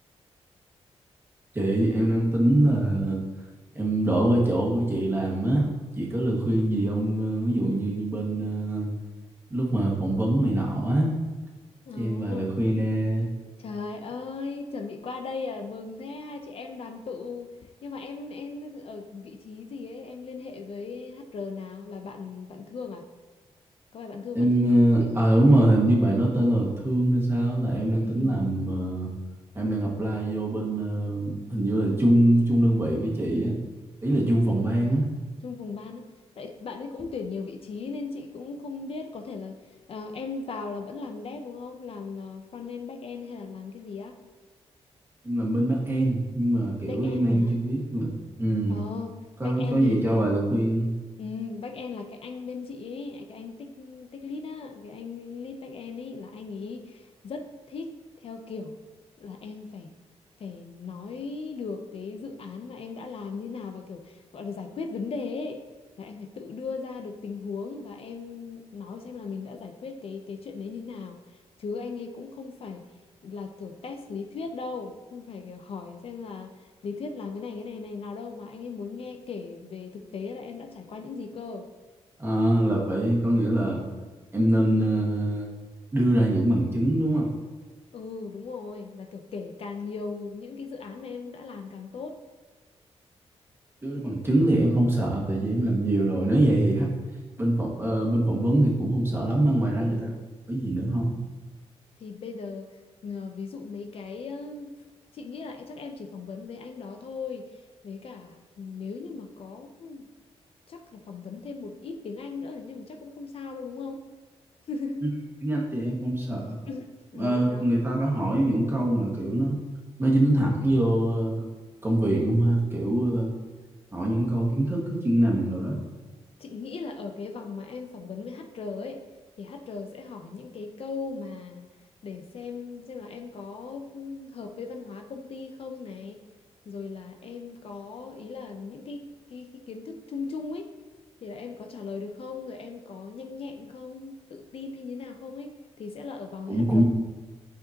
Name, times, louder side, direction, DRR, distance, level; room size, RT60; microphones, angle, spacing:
voice 1, 1.5-3.2 3.7-5.6 5.9-8.9 9.5-11.1 12.0-13.3 24.3-29.1 29.5-33.5 34.0-35.0 45.2-48.1 48.4-48.8 49.4-50.9 82.2-83.8 84.3-85.5 85.9-87.3 93.8-96.9 97.4-100.1 100.5-101.1 115.0-115.1 115.4-116.6 117.1-119.6 120.0-121.4 121.8-123.3 123.9-125.8 146.5-146.8, right 1 dB, 20° right, -3 dB, 1.7 m, -23 dB
voice 2, 11.9-12.5 13.6-23.1 23.9-24.6 25.0-25.2 27.9-28.4 34.5-34.8 35.4-36.1 36.4-39.6 39.9-44.2 46.8-47.6 48.7-49.1 49.4-50.3 51.2-58.7 59.2-59.9 60.4-65.6 66.0-72.8 73.2-81.7 87.9-92.2 102.0-102.7 103.0-104.7 105.1-110.1 110.7-114.0 114.7-115.1 116.6-117.8 126.4-129.0 129.4-131.7 132.0-136.2 136.7-139.0 139.3-140.7 141.2-146.8, left 4 dB, 60° left, 5 dB, 0.6 m, -38 dB
9.0 x 5.1 x 2.9 m, 1.3 s
wide cardioid pair, 115°, 11 cm